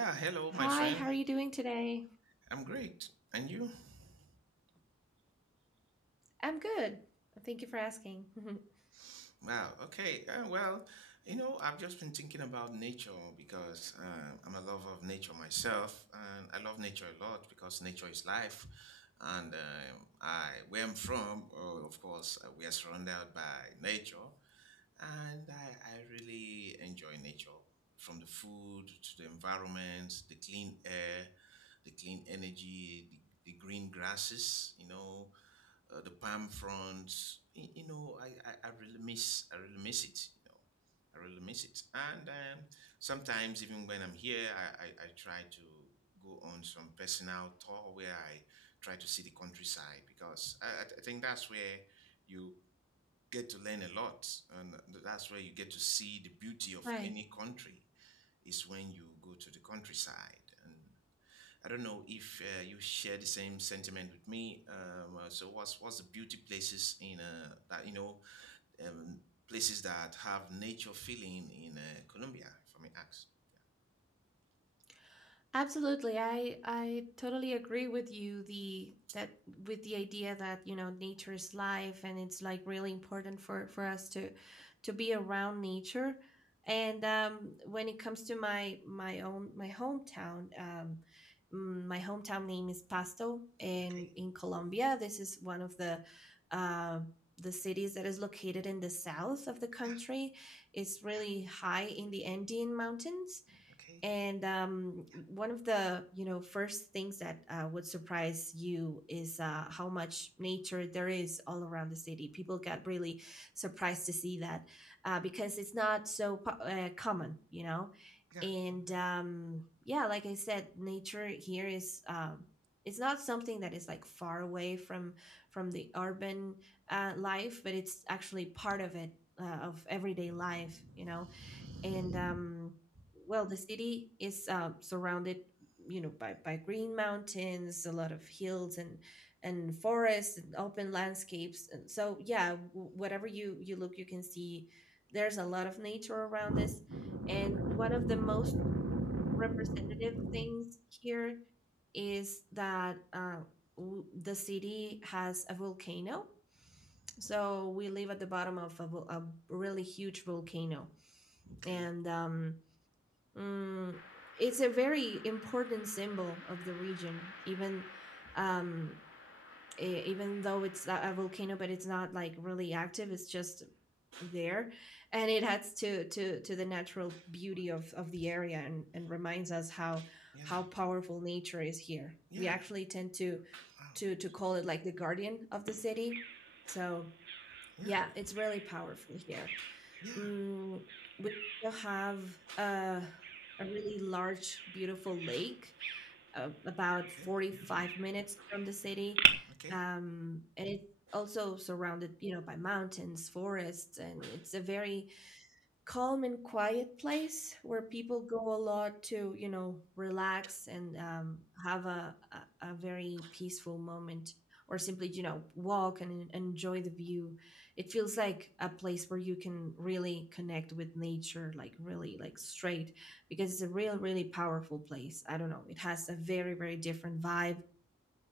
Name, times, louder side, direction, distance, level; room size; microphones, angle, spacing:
voice 1, 0.0-1.0 2.5-4.3 8.9-27.6 28.0-33.2 33.4-40.3 41.1-45.9 46.2-52.5 53.3-60.9 61.3-69.2 69.5-73.2 79.1-79.2 93.8-94.1 99.8-100.0 101.1-101.2 103.8-104.0 105.1-105.2 118.3-119.0 130.3-132.4 146.4-150.4 157.2-157.3 161.4-161.9 174.1-174.4 177.0-177.3 178.2-178.3 179.0-179.1 179.9-180.6 182.3-182.6 183.5-184.0 186.6-186.9 187.8-188.0 189.3-190.3 192.5-192.7 195.3-195.5 197.2-197.3 198.4-198.6 199.6-199.8 201.1-201.2 204.2-204.5 207.1-207.3 213.2-213.4, right 4 dB, 75° right, 1.4 m, -43 dB
voice 2, 0.6-2.0 6.4-7.0 7.4-8.6 56.8-57.1 75.0-86.1 86.7-97.1 97.4-103.7 104.0-122.4 122.8-129.1 129.4-132.7 133.1-135.4 135.8-146.7 147.3-148.4 149.4-149.5 150.0-150.6 151.0-151.4 151.9-153.5 153.8-156.2 157.2-160.9 161.6-162.6 163.3-164.0 164.4-168.9 169.8-173.7 174.2-183.6 183.9-186.2 186.7-187.1 187.8-190.8 191.2-191.4 191.6-193.2 193.6-200.8 201.1-205.5 205.9-227.6, equal, ahead, 1.1 m, -39 dB
sound 1, 163.9-172.0, left 3 dB, 70° left, 3.7 m, -53 dB
Bird vocalization bird call bird song, 185.7-199.3, right 9 dB, 55° right, 1.3 m, -42 dB
10.5 x 7.4 x 8.2 m
head